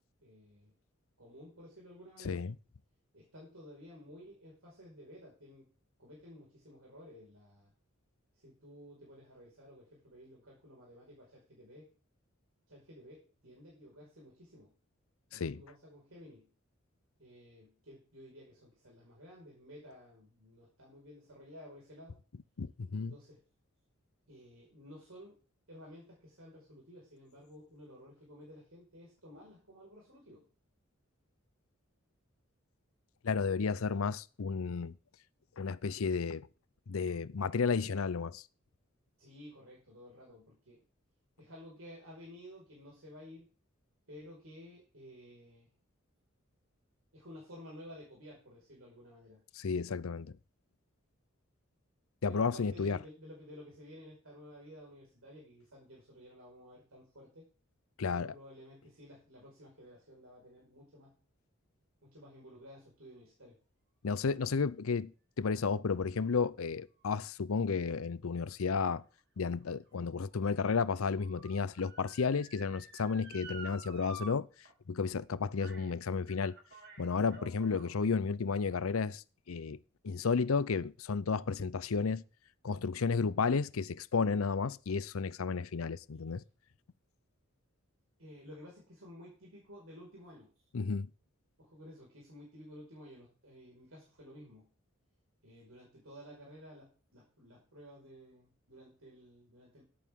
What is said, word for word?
eh, común, por decirlo de alguna manera, Sí. están todavía muy en fases de beta, tienen, cometen muchísimos errores. La, si tú te pones a revisar o, por ejemplo, pedirle un cálculo matemático a ChatGPT, ChatGPT tiende a equivocarse muchísimo. Lo Sí. mismo pasa con Gemini, eh, que yo diría que son quizás las más grandes. Meta no está muy bien desarrollada por ese lado. Ujú. Entonces, eh, no son herramientas que sean resolutivas. Sin embargo, uno de los errores que comete la gente es tomarlas como algo resolutivo. Claro, debería ser más un- una especie de, de material adicional nomás. Sí, correcto, todo el rato, porque es algo que ha venido, que no se va a ir, pero que eh, es una forma nueva de copiar, por decirlo de alguna manera. Sí, exactamente. De Bueno, aprobar sin parte de, estudiar. de- de lo que, de lo que se viene en esta nueva vida universitaria, que quizás ya nosotros ya no la vamos a ver tan fuerte, pero Claro, probablemente sí la, la próxima generación la va a tener mucho más, mucho más involucrada en su estudio universitario. no sé, no sé qué, qué te parece a vos, pero por ejemplo, eh, has- supongo que en tu universidad, de ant- cuando cursaste tu primera carrera, pasaba lo mismo. Tenías los parciales, que eran los exámenes que determinaban si aprobabas o no, y capaz, capaz tenías un examen final. Bueno, ahora, por ejemplo, lo que yo vivo en mi último año de carrera es eh, insólito, que son todas presentaciones, construcciones grupales que se exponen nada más, y esos son exámenes finales, ¿entendés? Eh, lo que pasa es que eso es muy típico del último año. Ujú. Ojo con eso, que eso es muy típico del último año. No- eh, en mi caso fue lo mismo. Eh, durante toda la carrera, la- las- las pruebas de, durante, el, durante el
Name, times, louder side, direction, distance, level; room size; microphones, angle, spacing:
voice 1, 0.2-0.7 1.2-2.5 3.1-5.7 6.0-7.7 8.3-11.9 12.7-14.7 15.3-16.5 17.2-22.2 23.1-23.4 24.3-25.4 25.7-30.4 33.7-34.0 39.2-40.8 41.4-43.5 44.1-45.7 47.1-49.4 52.3-57.4 58.1-61.2 62.0-63.6 88.2-90.5 91.6-94.7 95.4-99.8, equal, 80° right, 5.2 m, -53 dB
voice 2, 22.6-23.1 33.2-35.0 35.6-36.5 36.9-38.4 49.6-50.3 52.2-53.0 58.0-58.3 64.0-65.1 65.4-69.0 69.4-74.5 74.9-76.5 77.0-79.8 80.0-82.2 82.6-86.4 90.7-91.1, left 5 dB, 85° left, 0.6 m, -32 dB
Motor vehicle (road) / Siren, 69.1-74.3 74.7-74.8 75.6-75.9 76.3-77.9 78.7-78.8, right 2 dB, 50° right, 2.7 m, -51 dB
14.0 x 10.0 x 3.7 m
head